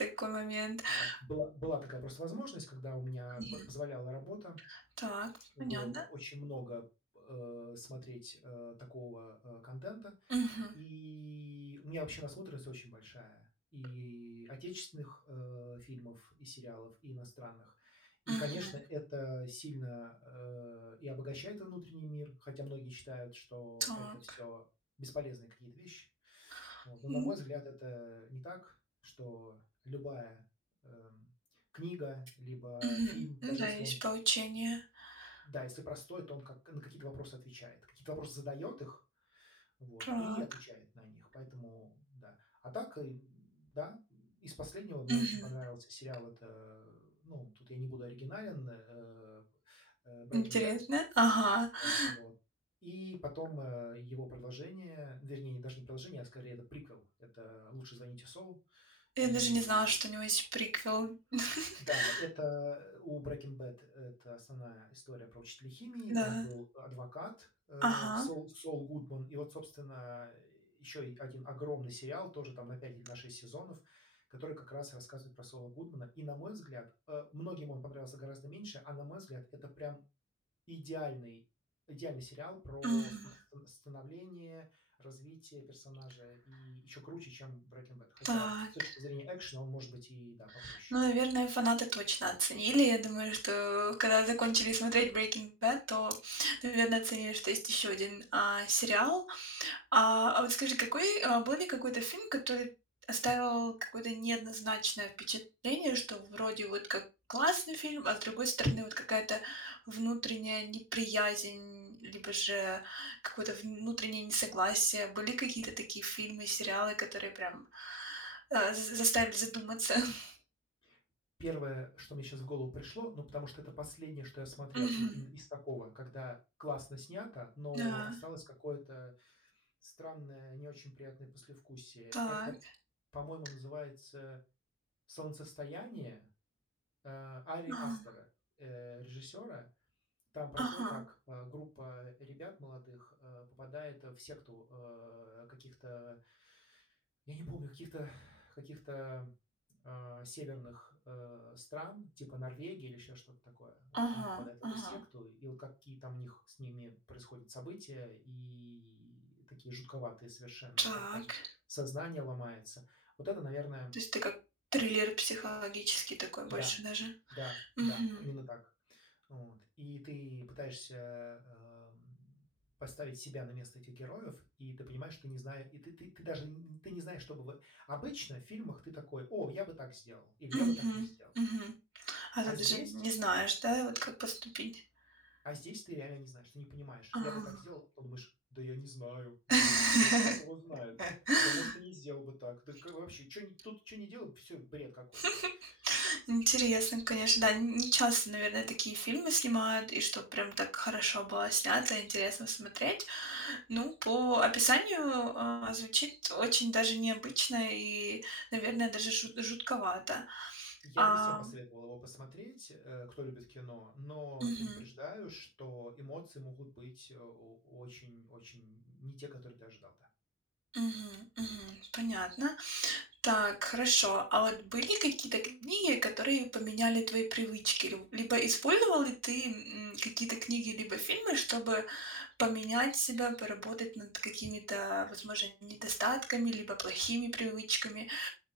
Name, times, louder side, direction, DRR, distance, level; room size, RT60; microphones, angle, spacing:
voice 1, 0.0-1.2 3.4-3.7 5.0-5.3 5.6-6.0 10.3-10.7 18.3-18.7 23.9-24.4 26.5-27.3 32.8-35.4 40.0-40.4 45.1-45.5 50.3-52.1 59.2-62.2 66.1-66.4 67.8-68.3 82.8-83.3 88.2-88.9 90.5-102.7 103.1-107.0 107.3-120.4 124.7-125.2 127.7-128.2 132.1-132.5 137.7-138.0 140.6-141.0 153.9-155.0 160.8-161.5 163.9-164.3 164.7-168.3 180.5-181.1 181.3-184.8 187.1-187.6 189.5-190.4 191.0-191.7 195.2-211.5 214.4-214.8 220.7-238.3, right 2 dB, 80° right, 1 dB, 2.9 m, -33 dB
voice 2, 1.0-4.6 5.6-6.8 7.1-10.3 10.7-13.5 13.7-24.6 25.0-28.7 29.0-30.4 30.8-31.3 31.7-34.0 35.4-39.0 39.3-42.3 42.6-50.7 51.8-52.3 52.8-60.0 61.8-79.4 79.8-80.0 80.7-81.4 81.9-84.6 85.0-88.5 88.7-90.9 120.8-121.0 121.4-129.5 129.8-132.5 133.1-134.4 135.1-136.3 137.0-138.3 138.6-139.7 140.3-141.0 141.3-146.8 147.3-149.3 149.8-153.2 153.6-160.9 161.1-163.9 166.5-166.7 167.3-168.6 168.9-172.3 172.8-181.3 182.4-182.9 185.4-189.7 190.0-190.1 190.4-190.9 191.4-195.2 210.8-219.9, left 1 dB, 25° left, 0 dB, 3.6 m, -46 dB
9.4 x 3.7 x 3.9 m, 0.26 s
head